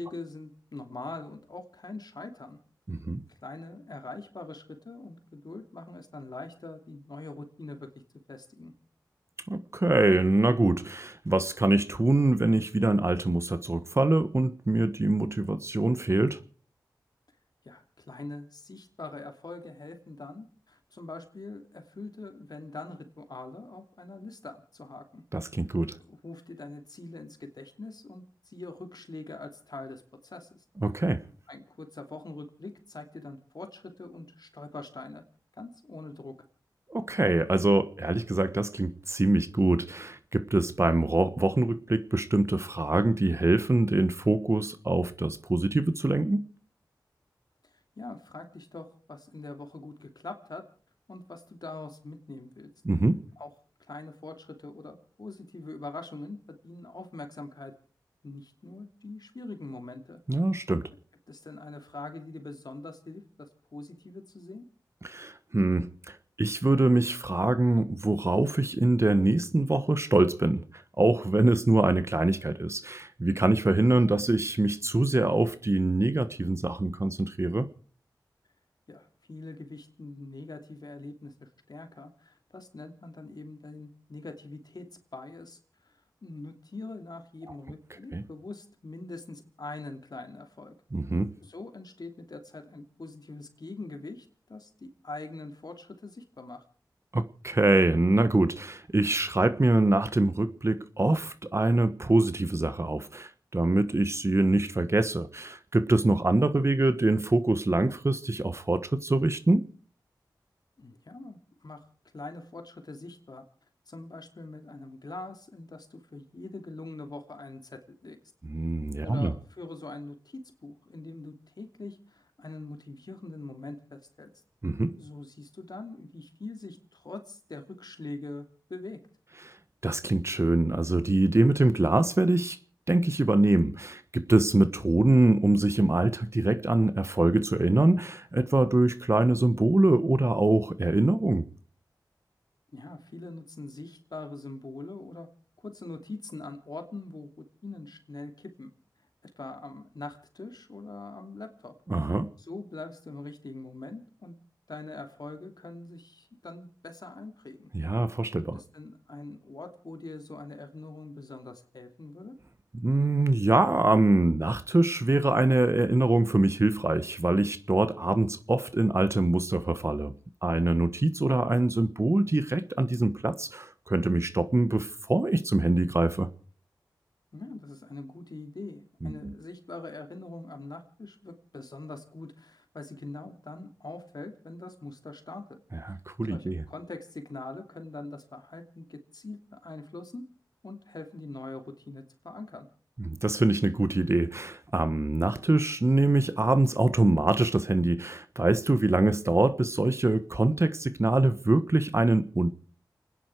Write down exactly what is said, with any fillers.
Wege sind normal und auch kein Scheitern. Mhm. Kleine, erreichbare Schritte und Geduld machen es dann leichter, die neue Routine wirklich zu festigen. Okay, na gut. Was kann ich tun, wenn ich wieder in alte Muster zurückfalle und mir die Motivation fehlt? Ja, kleine, sichtbare Erfolge helfen dann, zum Beispiel erfüllte Wenn-Dann-Rituale auf einer Liste abzuhaken. Das klingt gut. Ruf dir deine Ziele ins Gedächtnis und siehe Rückschläge als Teil des Prozesses. Okay. Ein kurzer Wochenrückblick zeigt dir dann Fortschritte und Stolpersteine, ganz ohne Druck. Okay, also ehrlich gesagt, das klingt ziemlich gut. Gibt es beim Ro Wochenrückblick bestimmte Fragen, die helfen, den Fokus auf das Positive zu lenken? Ja, frag dich doch, was in der Woche gut geklappt hat und was du daraus mitnehmen willst. Mhm. Auch kleine Fortschritte oder positive Überraschungen verdienen Aufmerksamkeit, nicht nur die schwierigen Momente. Ja, stimmt. Gibt es denn eine Frage, die dir besonders hilft, das Positive zu sehen? Hm. Ich würde mich fragen, worauf ich in der nächsten Woche stolz bin, auch wenn es nur eine Kleinigkeit ist. Wie kann ich verhindern, dass ich mich zu sehr auf die negativen Sachen konzentriere? Ja, viele gewichten negative Erlebnisse stärker. Das nennt man dann eben den Negativitätsbias. Notiere nach jedem Okay. Rückblick bewusst mindestens einen kleinen Erfolg. Mhm. So entsteht mit der Zeit ein positives Gegengewicht, das die eigenen Fortschritte sichtbar macht. Okay, na gut. Ich schreibe mir nach dem Rückblick oft eine positive Sache auf, damit ich sie nicht vergesse. Gibt es noch andere Wege, den Fokus langfristig auf Fortschritt zu richten? Ja, mach kleine Fortschritte sichtbar. Zum Beispiel mit einem Glas, in das du für jede gelungene Woche einen Zettel legst. Hm, ja, ne. Oder führe so ein Notizbuch, in dem du täglich einen motivierenden Moment festhältst. Mhm. So siehst du dann, wie viel sich trotz der Rückschläge bewegt. Das klingt schön. Also die Idee mit dem Glas werde ich, denke ich, übernehmen. Gibt es Methoden, um sich im Alltag direkt an Erfolge zu erinnern, etwa durch kleine Symbole oder auch Erinnerungen? Ja, viele nutzen sichtbare Symbole oder kurze Notizen an Orten, wo Routinen schnell kippen, etwa am Nachttisch oder am Laptop. Aha. So bleibst du im richtigen Moment und deine Erfolge können sich dann besser einprägen. Ja, Gibt vorstellbar. es denn einen Ort, wo dir so eine Erinnerung besonders helfen würde? Hm, ja, am Nachttisch wäre eine Erinnerung für mich hilfreich, weil ich dort abends oft in alte Muster verfalle. Eine Notiz oder ein Symbol direkt an diesem Platz könnte mich stoppen, bevor ich zum Handy greife. Ja, das ist eine gute Idee. Eine Mhm. sichtbare Erinnerung am Nachttisch wirkt besonders gut, weil sie genau dann auffällt, wenn das Muster startet. Ja, coole Solche Idee. Kontextsignale können dann das Verhalten gezielt beeinflussen und helfen, die neue Routine zu verankern. Das finde ich eine gute Idee. Am Nachttisch nehme ich abends automatisch das Handy. Weißt du, wie lange es dauert, bis solche Kontextsignale wirklich einen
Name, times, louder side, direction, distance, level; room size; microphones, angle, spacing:
voice 1, 0.0-2.6 3.3-7.9 8.3-8.7 17.6-25.2 26.1-30.6 31.5-35.2 35.6-36.3 48.0-50.6 51.1-52.7 53.4-53.5 53.8-57.7 58.2-60.2 61.3-63.2 63.7-64.7 78.9-85.6 85.8-85.9 86.2-90.7 91.4-96.6 110.8-111.9 112.1-113.4 113.9-118.2 119.0-124.3 125.0-129.0 142.7-145.3 145.6-148.7 149.2-151.7 152.4-154.4 154.7-157.7 158.5-162.4 177.3-185.6 185.9-186.0 186.3-190.2 190.6-192.7, left 2 dB, 55° left, 2.8 m, -43 dB
voice 2, 2.9-3.2 9.5-16.4 25.3-26.0 30.8-31.2 36.9-46.4 52.8-53.2 60.3-60.9 65.0-77.7 88.1-88.2 90.9-91.3 97.1-109.6 118.4-119.3 124.6-125.0 129.4-129.5 129.8-132.6 132.9-141.4 151.9-152.3 157.7-158.6 162.7-170.1 170.4-176.3 179.0-179.3 185.8-186.6 193.0-202.5, right 2 dB, 35° right, 1.2 m, -24 dB
29.5 x 10.0 x 4.6 m
cardioid pair, 45°, 8 cm